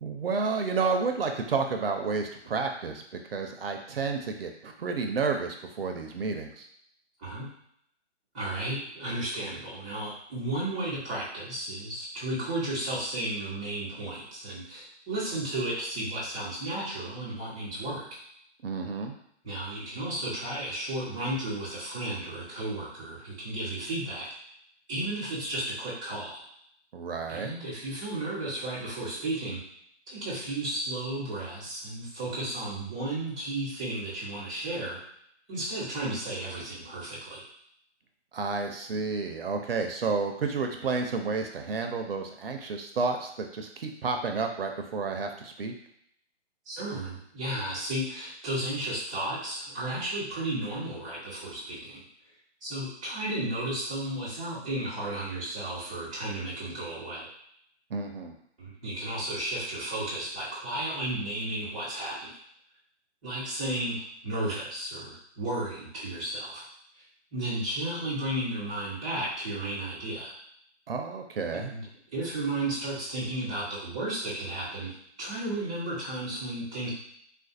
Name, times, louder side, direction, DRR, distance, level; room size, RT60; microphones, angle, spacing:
voice 1, 0.0-6.7 18.6-19.1 26.9-27.5 38.3-45.7 57.9-58.3 70.9-71.7, right 4 dB, 55° right, 4 dB, 0.5 m, -31 dB
voice 2, 8.3-18.2 19.4-24.3 24.9-26.4 27.2-29.6 30.1-35.0 35.5-37.4 46.6-52.0 52.6-57.3 58.6-62.3 63.2-66.6 67.0-67.1 67.3-70.3 71.5-71.8 72.1-76.9, right 1 dB, ahead, -9 dB, 0.5 m, -33 dB
3.6 x 2.5 x 2.6 m, 0.69 s
hypercardioid pair, 150°, 35 cm